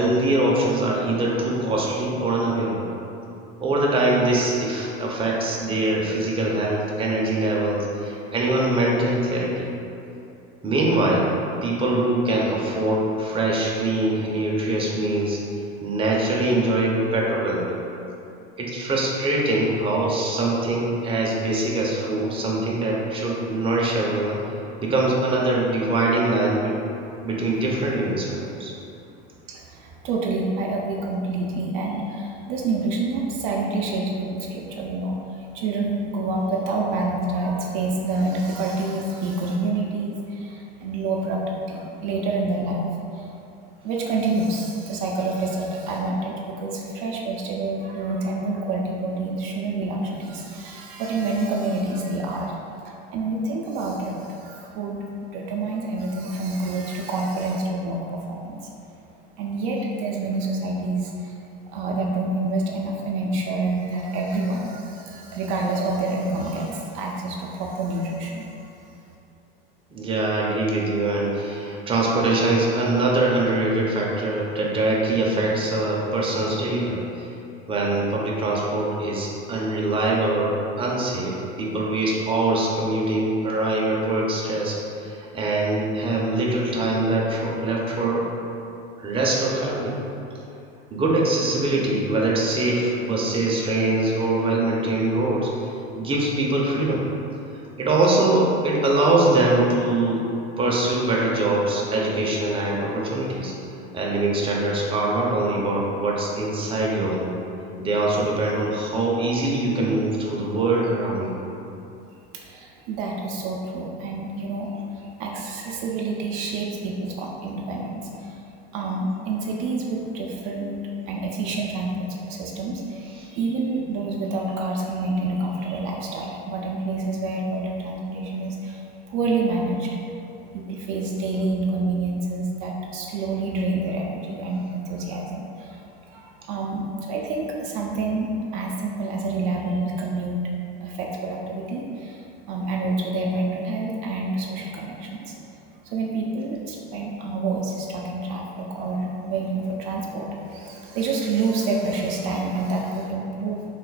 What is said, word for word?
healthier options are either too costly or unavailable. Over the time, this if affects their physical health, energy levels, and even mental clarity. Meanwhile, people who can afford fresh, clean, nutritious meals naturally enjoy better well-being. It's frustrating how something as basic as food, something that should nourish everyone, becomes another dividing line be- between different living systems. Totally, I agree completely. And this nutrition gap silently shapes people's future. You know, children who grow up without balanced diets face learning difficulties, weaker immunities, and low productivity later in their life, which continues the cycle of disadvantage because fresh vegetables, fruits, and good quality proteins shouldn't be luxuries, but in many communities they are. And when you think about it, food determines everything from growth to confidence to work performance. And yet, there's many societies uh, that don't invest enough in ensuring that everyone, regardless of their income, gets access to proper nutrition. Yeah, I agree with you. And transportation is another underrated factor that directly affects a person's daily life. When public transport is unreliable or unsafe, people waste hours commuting, arrive at work stressed, and have little time left for, left for rest or family. Good accessibility, whether it's safe buses, trains, or well-maintained roads, gives people freedom. It also it allows them to pursue better jobs, education, and opportunities. And living standards are not only about what's inside your home; they also depend on how easily you can move through the world around you. That is so true. And you know, accessibility shapes people's con- independence. Um, in cities with different and efficient transport systems, even those without cars can maintain a comfortable lifestyle. But in places where public transportation is poorly managed, people face daily inconveniences that slowly drain their energy and enthusiasm. Um, so I think something as simple as a reliable commute affects productivity um, and also their mental health and social connections. So when people spend hours stuck in traffic or waiting for transport, they just lose their precious time and that could improve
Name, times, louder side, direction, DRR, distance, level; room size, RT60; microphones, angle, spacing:
voice 1, 0.0-2.9 3.6-9.7 10.6-11.3 11.6-15.4 15.8-17.7 18.6-24.4 24.8-26.8 27.2-28.7 69.9-77.3 77.7-88.3 89.0-89.9 90.9-95.7 95.9-97.0 97.8-100.2 100.6-103.5 103.9-107.4 107.8-111.4, right 2 dB, 20° right, -3 dB, 0.6 m, -23 dB
voice 2, 29.5-42.9 43.1-43.3 43.8-52.6 53.1-55.0 55.3-58.7 59.4-61.4 61.6-68.6 112.3-118.4 118.7-130.0 130.5-140.4 140.8-145.6 145.8-153.6, right 3 dB, 60° right, -1 dB, 0.5 m, -28 dB
3.2 x 2.1 x 3.9 m, 2.8 s
hypercardioid pair, 90°, 30 cm